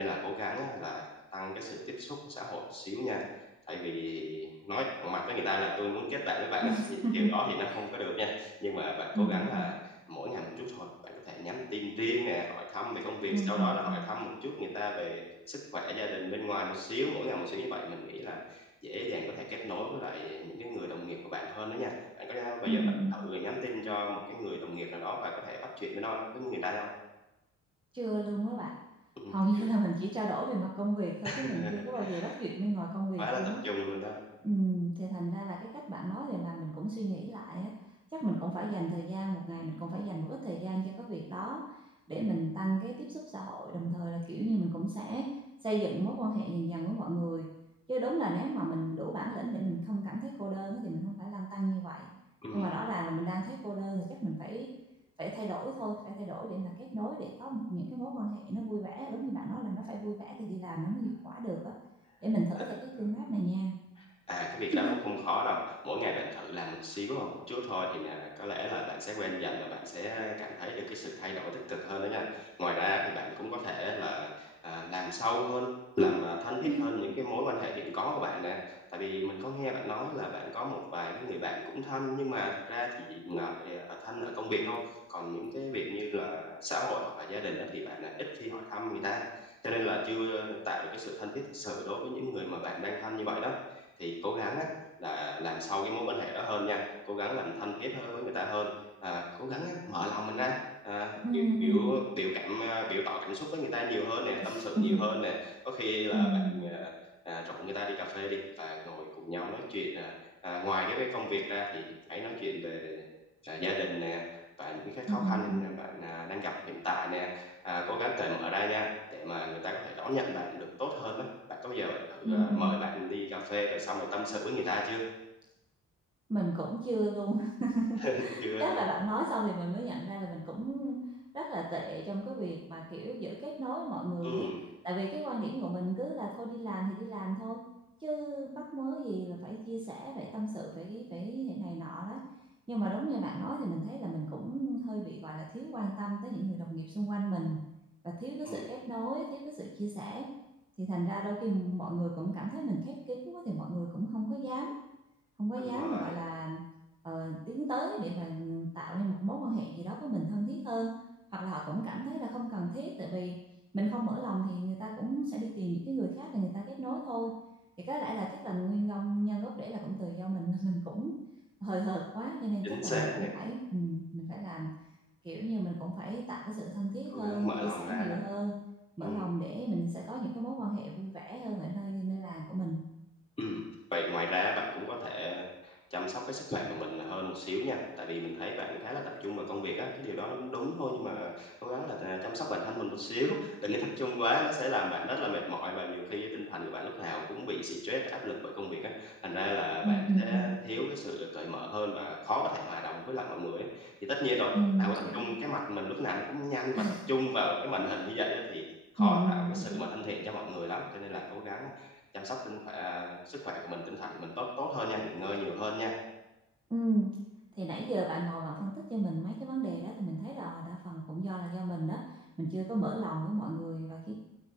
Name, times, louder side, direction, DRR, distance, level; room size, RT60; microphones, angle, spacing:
voice 1, 0.0-3.2 3.7-9.7 10.1-15.2 15.5-22.8 23.1-26.9 29.2-29.7 31.2-32.4 33.2-34.2 52.4-52.7 64.3-75.7 76.0-84.8 85.1-88.1 88.4-94.7 95.0-98.7 99.0-100.5 100.8-106.9 107.2-110.1 110.4-113.0 113.4-121.3 121.6-125.0 128.0-128.1 128.4-128.8 134.2-134.6 148.4-148.7 155.6-156.1 172.6-173.3 177.1-178.2 179.0-179.3 183.4-183.6 183.9-208.6 208.9-215.9, left 1 dB, 20° left, -4 dB, 4.5 m, -35 dB
voice 2, 6.6-7.3 9.1-9.7 13.3-14.0 22.6-23.1 27.9-28.8 29.3-33.6 34.4-37.7 38.1-41.8 42.1-47.5 47.9-52.1 52.5-54.7 55.2-61.7 62.2-63.7 64.7-64.9 76.6-76.9 101.2-102.0 104.4-105.0 106.1-106.7 115.1-115.7 122.2-122.8 126.3-134.5 134.8-137.6 138.0-142.2 142.7-147.6 148.0-150.2 150.8-154.7 155.4-156.6 157.0-160.9 161.3-163.3 163.7-167.3 167.8-171.1 171.6-174.7 175.2-178.5 179.0-182.8 199.8-200.6 204.5-205.4 206.7-207.0 207.8-207.9 209.0-209.9 216.7-217.1 217.5-224.1, right 2 dB, 15° right, -2 dB, 1.7 m, -34 dB
17.0 x 8.9 x 3.3 m, 0.92 s
cardioid pair, 90°, 30 cm